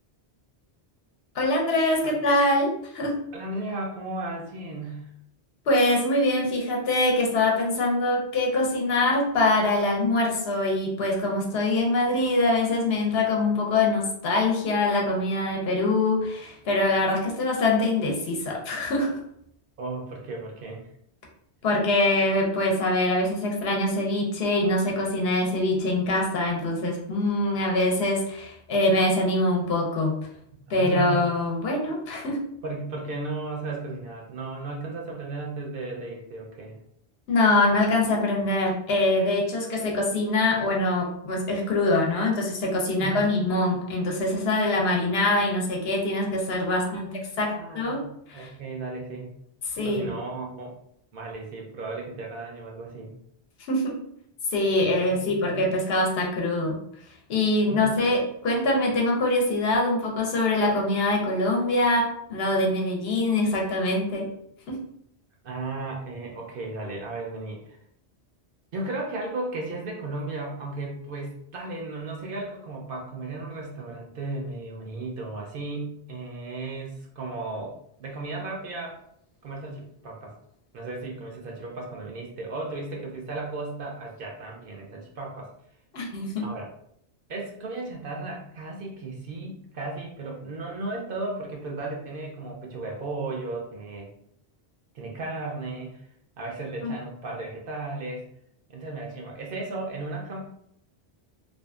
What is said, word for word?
Hola Andrés, ¿qué tal? Hola Andrea, ¿cómo vas? Bien. Pues muy bien, fíjate que estaba pensando qué cocinar para el almuerzo y pues como estoy en Madrid a veces me entra como un poco de nostalgia la comida de Perú, pero la verdad es que estoy bastante indecisa Oh, ¿por qué? ¿Por qué? porque pues a ver, a veces extraño ceviche y no sé cocinar el ceviche en casa, entonces mm, a veces eh, me desanimo un poco, pero bueno. ¿Por, por qué no sabes cocinar? ¿No, no alcanzaste a aprender antes de, de irte o qué? No, no alcancé a aprender. Eh, de hecho, es que se cocina, bueno, pues es crudo, ¿no? Entonces se cocina con limón. Entonces esa de la marinada y no sé qué, tienes que ser bastante exacto. Ah, ok, dale, sí. O si Sí, no, vale, sí, probable que te haga daño o algo así. sí, eh, sí, porque el pescado está crudo. Y no sé, cuéntame, tengo curiosidad un poco sobre la comida de Colombia, lo de Medellín exactamente. Ah, eh, ok, dale, a ver, vení. Yo creo que algo que sí es de Colombia, aunque pues dale, no, no sería algo como para comer en un restaurante medio bonito o así, eh, es como de comida rápida, comer salchipapas. No sé si comiste salchipapas cuando viniste o tuviste que fuiste a la costa, allá también hay salchipapas. Ahora, es comida chatarra, casi que sí, casi, pero no, no del todo, porque pues dale, tiene como pechuga de pollo, tiene tiene carne, a veces le echan un par de vegetales, entonces me da chimba. Es eso en una cam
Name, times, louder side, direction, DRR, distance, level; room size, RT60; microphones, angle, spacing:
voice 1, 1.3-3.2 5.7-19.2 21.6-30.3 30.7-32.4 37.3-47.0 47.4-48.5 49.7-50.1 53.7-54.0 54.5-56.8 57.3-64.3 64.7-64.8 85.9-86.4 96.8-97.0, left 2 dB, 70° left, -1 dB, 0.8 m, -24 dB
voice 2, 3.3-5.1 19.8-20.9 30.7-31.2 32.6-36.8 43.0-43.3 46.7-48.1 48.3-49.3 49.8-50.8 51.1-53.1 55.1-55.6 57.7-58.2 65.4-67.6 68.7-79.0 79.4-80.3 80.7-85.5 86.4-86.7 87.3-94.1 94.9-96.1 96.4-98.3 98.7-100.4, right 2 dB, 60° right, -1 dB, 0.7 m, -35 dB
2.6 x 2.4 x 2.3 m, 0.71 s
omnidirectional pair, 1.1 m